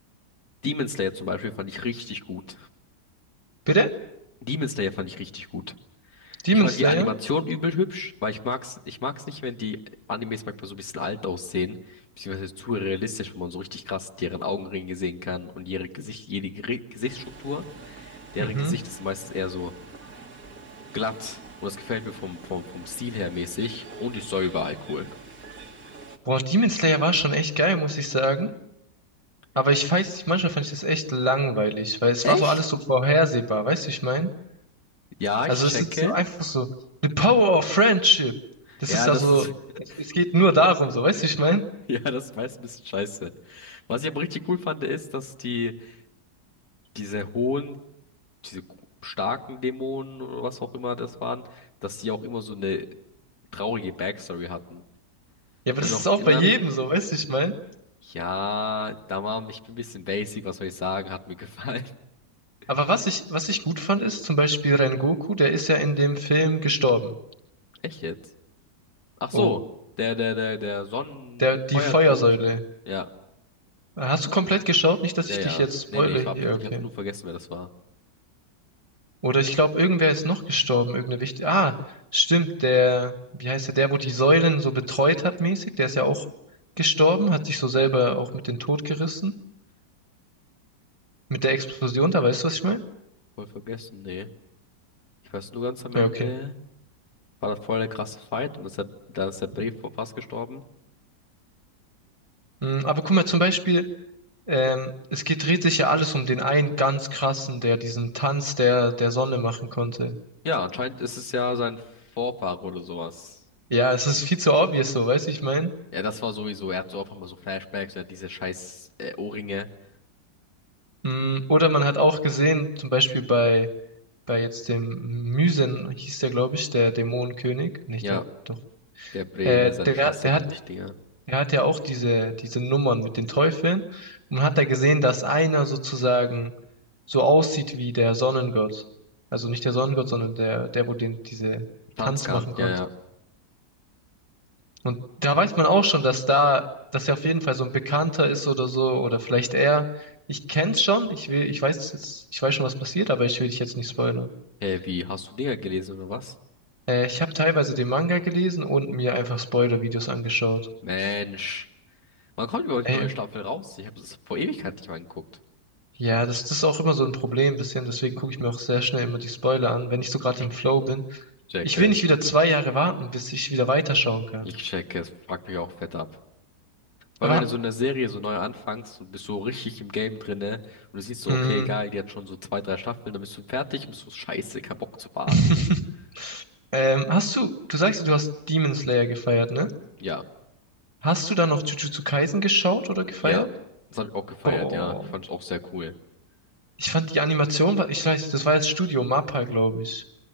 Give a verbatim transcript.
Demon Slayer zum Beispiel fand ich richtig gut. Bitte? Demon Slayer fand ich richtig gut. Ich Demon fand die Slayer? Animation übel hübsch, weil ich mag's, ich mag's nicht, wenn die Animes manchmal so ein bisschen alt aussehen, beziehungsweise zu realistisch, wo man so richtig krass deren Augenringe sehen kann und ihre Gesicht, jede Gere- Gesichtsstruktur. Deren Mhm. Gesicht ist meistens eher so glatt und das gefällt mir vom, vom, vom Stil her mäßig und die Story überall cool. Boah, Demon Slayer war schon echt geil, muss ich sagen. Aber ich weiß nicht, manchmal fand ich das echt langweilig, weil es war so alles so Echt? vorhersehbar, weißt du, wie ich meine? Ja, Also ich es ist so checke. einfach so, the power of friendship. Das ist Ja, das ist, also, es, es geht nur darum, so, weißt du, wie ich meine? ja, das ist meist ein bisschen scheiße. Was ich aber richtig cool fand, ist, dass die diese hohen, diese starken Dämonen oder was auch immer das waren, dass die auch immer so eine traurige Backstory hatten. Ja, aber Ich das kann ist mich auch auch bei erinnern, jedem so, weißt du, wie ich meine? ja, da war ich ein bisschen basic, was soll ich sagen, hat mir gefallen. Aber was ich, was ich gut fand, ist zum Beispiel Rengoku, der ist ja in dem Film gestorben. Echt jetzt? Ach Oh, so, der, der, der, der der, die Sonnenfeuertod. Feuersäule. Ja, Hast du komplett geschaut? Nicht, dass ja, ich dich ja. jetzt Nee, nee, ich spoile. hab, Ja, ich hab okay. nur vergessen, wer das war. Oder ich glaube, irgendwer ist noch gestorben, irgendeine wichtige. Ah, stimmt, der, wie heißt der, der, wo die Säulen so betreut hat, mäßig, der ist ja auch gestorben, hat sich so selber auch mit den Tod gerissen. Mit der Explosion, da weißt du, was ich meine? Voll vergessen, nee. Ich weiß nur ganz am Ja, okay. Ende war das voll der krasse Fight und das hat, da ist der Brief fast gestorben. Mm, Aber guck mal, zum Beispiel, ähm, es geht, dreht sich ja alles um den einen ganz krassen, der diesen Tanz der, der Sonne machen konnte. Ja, anscheinend ist es ja sein Vorfahre oder sowas. Ja, es ist viel zu obvious so, weißt du, ich meine? Ja, das war sowieso, er hat so einfach mal so Flashbacks, er hat diese scheiß äh, Ohrringe. Mm, Oder man hat auch gesehen, zum Beispiel bei, bei jetzt dem Mysen, hieß der, glaube ich, der Dämonenkönig, nicht der, Ja, doch. der Bre mit Äh, seinen der, der krassen hat, Lichtdinger. der hat ja auch diese, diese Nummern mit den Teufeln und man hat da gesehen, dass einer sozusagen so aussieht wie der Sonnengott. Also nicht der Sonnengott, sondern der, der, wo den, diese Tanz machen Tanzkan, ja, konnte. ja. Und da weiß man auch schon, dass da, dass er auf jeden Fall so ein Bekannter ist oder so, oder vielleicht er. Ich kenn's schon, ich will, ich weiß jetzt, ich weiß schon, was passiert, aber ich will dich jetzt nicht spoilern. Hey, wie, hast du Dinger gelesen oder was? Äh, ich habe teilweise den Manga gelesen und mir einfach Spoiler-Videos angeschaut. Mensch, wann kommt überhaupt die neue Ey, Staffel raus? Ich habe es vor Ewigkeit nicht mal angeguckt. ja, das, das ist auch immer so ein Problem, bisschen, deswegen gucke ich mir auch sehr schnell immer die Spoiler an, wenn ich so gerade im Flow bin. Ich will Checke. nicht wieder zwei Jahre warten, bis ich wieder weiterschauen kann. Ich checke, es fuckt mich auch fett ab. Weil wenn du so Aber, eine Serie so neu anfängst und bist so richtig im Game drinne und du siehst so, okay, geil, die hat schon so zwei, drei Staffeln, dann bist du fertig und bist so, scheiße, kein Bock zu warten. ähm, hast du, du sagst, du hast Demon Slayer gefeiert, ne? Ja, Hast du dann noch Jujutsu Kaisen geschaut oder ja, gefeiert? das habe ich auch gefeiert, ja. Ich fand es Boah. auch sehr cool. Ich fand die Animation, war- ich weiß, das war jetzt Studio Mappa, glaube ich.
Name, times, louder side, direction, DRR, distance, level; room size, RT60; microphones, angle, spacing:
voice 1, 0.6-2.7 4.4-5.6 6.1-9.8 10.1-19.7 20.9-25.1 32.2-32.6 35.2-36.2 38.9-39.5 39.9-40.1 41.9-46.0 47.0-47.8 48.4-48.6 49.0-52.9 53.5-54.8 55.8-56.6 58.0-61.9 67.8-68.1 69.2-69.6 70.0-71.4 71.7-72.2 72.9-73.1 75.3-75.6 75.9-76.3 76.6-77.7 93.4-94.3 95.3-96.6 97.4-99.7 100.0-100.6 110.4-111.8 112.2-113.4 115.9-119.7 128.0-128.2 129.1-130.0 130.3-130.9 142.0-142.9 154.6-156.3 160.8-161.7 162.4-165.2 170.4-170.5 171.5-171.9 174.5-176.1 177.2-185.6 190.0-190.2 193.2-193.5 193.9-195.9, left 4 dB, 55° left, 7 dB, 2.0 m, -30 dB
voice 2, 6.4-7.1 18.4-18.7 26.2-28.5 29.5-34.3 35.5-36.7 37.0-38.3 38.8-39.4 40.0-41.6 55.7-57.5 62.7-67.1 69.3-69.5 71.4-72.6 74.0-76.9 79.2-81.7 82.1-83.1 83.4-86.2 86.8-89.3 91.3-92.8 95.9-96.3 102.6-103.8 104.5-110.2 113.7-115.7 121.0-123.7 124.3-128.2 129.0-129.2 129.4-130.4 131.3-136.5 137.1-138.8 139.3-141.6 142.0-142.7 144.8-146.7 146.9-154.3 156.9-160.6 162.8-163.1 166.0-171.2 171.6-174.5 177.2-177.4 181.3-181.7 185.3-185.8 186.1-186.4 186.7-189.7 191.0-193.5 194.5-195.0 196.8-200.0, equal, 20° right, 4 dB, 1.3 m, -22 dB
sound 1, 17.0-26.2, right 4 dB, 50° right, 2.6 m, -44 dB
29.0 x 24.5 x 7.8 m, 0.79 s
omnidirectional pair, 1.9 m